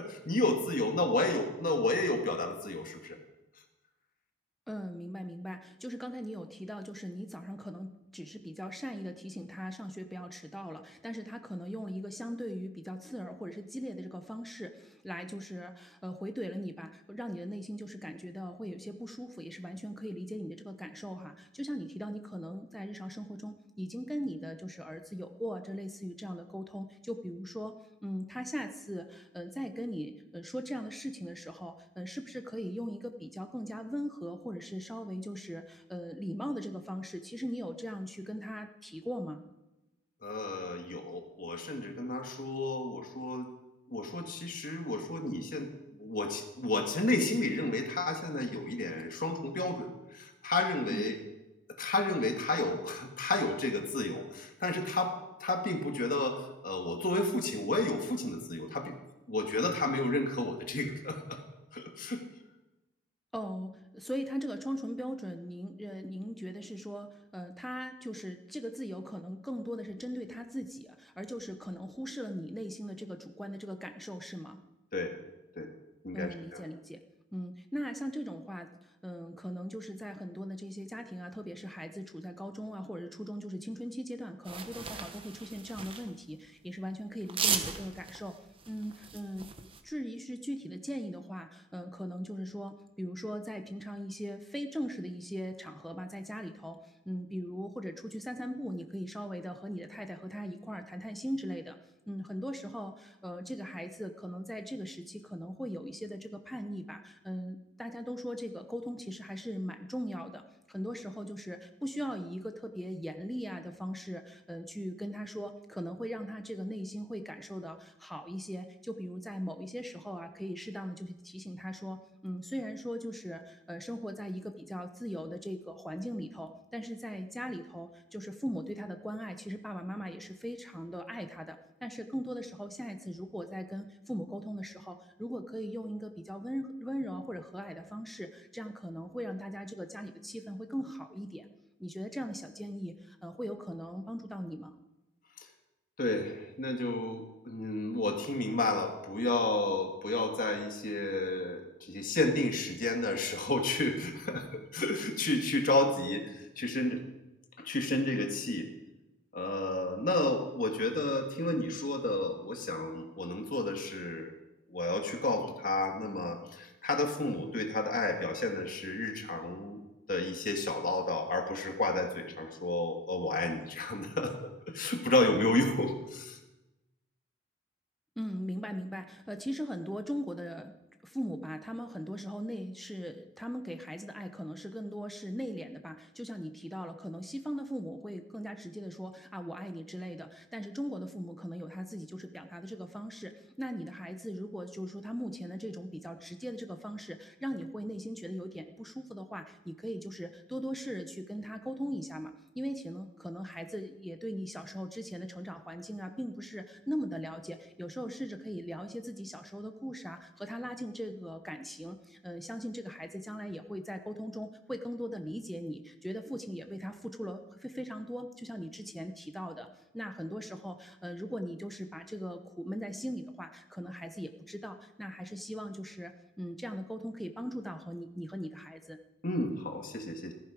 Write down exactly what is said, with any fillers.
你有自由，那我也有那我也有表达的自由，是不是？嗯，明白明白。就是刚才你有提到，就是你早上可能只是比较善意的提醒他上学不要迟到了，但是他可能用了一个相对于比较刺耳或者是激烈的这个方式来就是呃回怼了你吧，让你的内心就是感觉到会有些不舒服，也是完全可以理解你的这个感受哈。就像你提到，你可能在日常生活中已经跟你的就是儿子有过这类似于这样的沟通，就比如说，嗯，他下次呃再跟你呃说这样的事情的时候，呃，是不是可以用一个比较更加温和，或者是稍微就是呃礼貌的这个方式？其实你有这样去跟他提过吗？呃，有，我甚至跟他说，我说我说其实我说你现我其我其实内心里认为他现在有一点双重标准，他认为嗯他认为他有他有这个自由，但是他他并不觉得，呃，我作为父亲，我也有父亲的自由，他并我觉得他没有认可我的这个。哦，所以他这个双重标准，您呃，您觉得是说，呃，他就是这个自由可能更多的是针对他自己，而就是可能忽视了你内心的这个主观的这个感受，是吗？对对，应该是嗯，理这样。解理解。嗯，那像这种话，嗯，可能就是在很多的这些家庭啊，特别是孩子处在高中啊，或者是初中，就是青春期阶段，可能多多少少都会出现这样的问题，也是完全可以理解你的这个感受。嗯嗯，至于是具体的建议的话，嗯，可能就是说，比如说在平常一些非正式的一些场合吧，在家里头，嗯，比如或者出去散散步，你可以稍微的和你的太太和他一块儿谈谈心之类的。嗯，很多时候，呃，这个孩子可能在这个时期可能会有一些的这个叛逆吧。嗯，大家都说这个沟通其实还是蛮重要的，很多时候就是不需要以一个特别严厉啊的方式，呃，去跟他说，可能会让他这个内心会感受到好一些。就比如在某一些时候啊，可以适当的就是提醒他说，嗯，虽然说就是呃生活在一个比较自由的这个环境里头，但是在家里头，就是父母对他的关爱，其实爸爸妈妈也是非常的爱他的。但是更多的时候，下一次如果在跟父母沟通的时候，如果可以用一个比较温温柔或者和蔼的方式，这样可能会让大家这个家里的气氛会更好一点。你觉得这样的小建议，呃，会有可能帮助到你吗？对，那就嗯，我听明白了，不要不要在一些这些限定时间的时候去去去着急，去生这去生这个气。呃，那我觉得听了你说的，我想我能做的是，我要去告诉他，那么他的父母对他的爱表现的是日常的一些小唠叨，而不是挂在嘴上说“呃，我爱你”这样的，不知道有没有用？嗯，明白明白。呃，其实很多中国的父母吧，他们很多时候内是他们给孩子的爱可能是更多是内敛的吧。就像你提到了，可能西方的父母会更加直接的说啊“我爱你”之类的，但是中国的父母可能有他自己就是表达的这个方式。那你的孩子如果就是说他目前的这种比较直接的这个方式，让你会内心觉得有点不舒服的话，你可以就是多多试着去跟他沟通一下嘛。因为可能可能孩子也对你小时候之前的成长环境啊，并不是那么的了解，有时候试着可以聊一些自己小时候的故事啊，和他拉近这个感情。呃，相信这个孩子将来也会在沟通中会更多的理解你，觉得父亲也为他付出了非非常多。就像你之前提到的，那很多时候，呃，如果你就是把这个苦闷在心里的话，可能孩子也不知道。那还是希望就是，嗯，这样的沟通可以帮助到和你你和你的孩子。嗯，好，谢谢谢谢。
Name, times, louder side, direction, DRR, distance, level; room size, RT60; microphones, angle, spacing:
voice 1, 0.0-3.2 40.2-43.5 43.9-45.7 46.0-51.1 51.8-55.1 55.4-58.9 59.3-61.4 61.7-62.2 74.9-75.1 75.5-75.7 76.0-76.6 145.4-145.5 146.0-157.0 157.6-158.7 159.3-164.3 164.7-169.8 170.1-176.4 229.2-230.3, left 2 dB, 45° left, 4 dB, 1.7 m, -31 dB
voice 2, 4.7-27.8 28.0-39.4 50.9-51.1 63.3-74.6 76.1-77.0 77.3-78.7 79.0-88.3 88.7-89.5 89.8-101.8 102.1-141.5 141.8-144.7 178.2-180.8 181.0-219.7 219.9-229.0, equal, ahead, 5 dB, 0.8 m, -40 dB
sound 1, 84.5-86.1 87.3-89.8, right 6 dB, 30° right, 1.0 m, -36 dB
15.5 x 14.5 x 4.9 m, 0.99 s
head